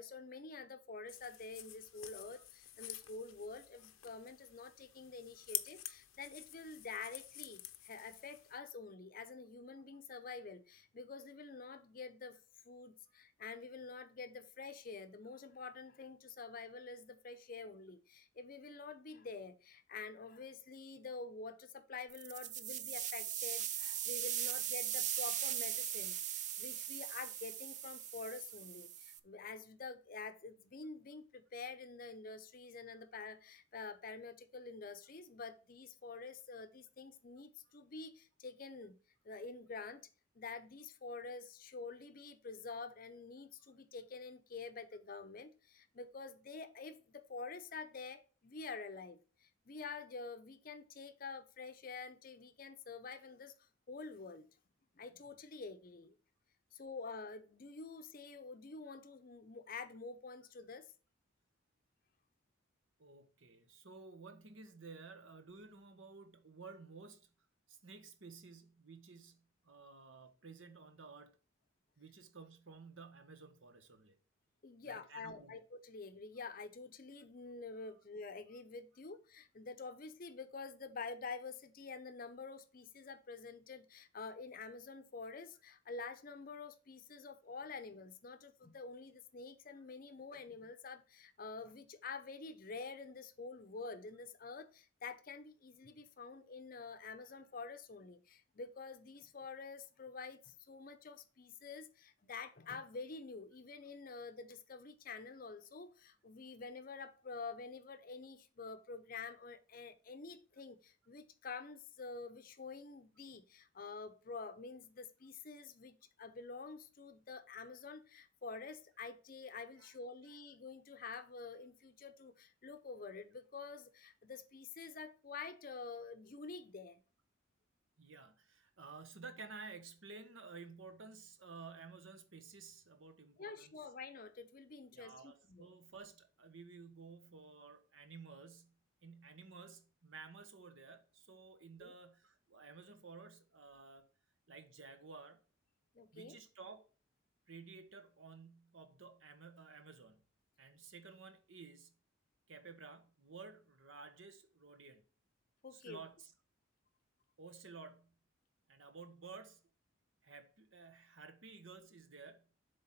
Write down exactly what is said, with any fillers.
on many other forests are there in this whole earth and this whole world. If government is not taking the initiative, then it will directly ha- affect us only as a human being survival, because we will not get the foods and we will not get the fresh air. The most important thing to survival is the fresh air only. If we will not be there, and obviously the water supply will not will be affected, we will not get the proper medicine which we are getting from forests only. As the as it's been being prepared in the industries and in the par, uh, pharmaceutical industries, but these forests, uh, these things needs to be taken uh, in grant, that these forests surely be preserved and needs to be taken in care by the government. Because they, if the forests are there, we are alive, we are uh, we can take a fresh air and ta- we can survive in this whole world. I totally agree. So, uh, do you say, do you want to m- add more points to this? Okay, so one thing is there. Uh, do you know about world most snake species which is uh, present on the earth, which is comes from the Amazon forest only, Yeah, like I, I Amazon. totally agree. Yeah, I totally mm, uh, agree with you that obviously because the biodiversity and the number of species are presented uh, in Amazon forest, a large number of species of all animals, not of the only the snakes and many more animals are uh, which are very rare in this whole world, in this earth, that can be easily be found in uh, Amazon forest only, because these forests provides so much of species that are very new. Even in uh, the Discovery Channel also, we whenever a, uh, whenever any uh, program or a- anything which comes uh, which showing the uh, pro- means the species which uh, belongs to the Amazon forest, i ta- I will surely going to have uh, in future to look over it, because the species are quite uh, unique there. Yeah. Uh, Sudha, can I explain uh, importance uh, Amazon species about Yeah, sure, importance? why not, it will be Yeah, interesting to know. so first uh, we will go for animals. In animals, mammals over there. So in the Amazon forest, uh, like jaguar, which Okay. is top predator on of the Ama- uh, Amazon, and second one is capybara, world largest rodent, Okay. sloths, ocelot, and about birds, happy, uh, harpy eagles is there,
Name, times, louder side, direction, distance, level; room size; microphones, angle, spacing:
voice 1, 0.0-12.4 12.6-39.0 39.2-40.0 40.4-53.5 53.9-54.5 55.0-56.2 56.7-60.9 74.6-127.0 133.4-135.7 141.8-141.9 145.9-146.4 155.6-156.0, left 4 dB, 45° left, 0.6 m, -48 dB
sound 1, 1.1-8.6, left 14 dB, 90° left, 0.6 m, -49 dB
sound 2, 22.1-29.2, right 11 dB, 35° right, 0.4 m, -39 dB
voice 2, 63.0-67.3 67.7-71.4 72.0-74.2 74.8-75.6 77.8-78.0 78.5-78.6 119.8-120.0 128.0-133.7 134.9-144.1 144.5-145.4 146.1-146.8 147.5-150.2 150.6-152.0 152.5-155.0 155.7-156.3 157.4-158.2 158.7-159.6 160.2-162.5, right 4 dB, 75° right, 1.1 m, -54 dB
7.9 x 3.5 x 5.6 m
head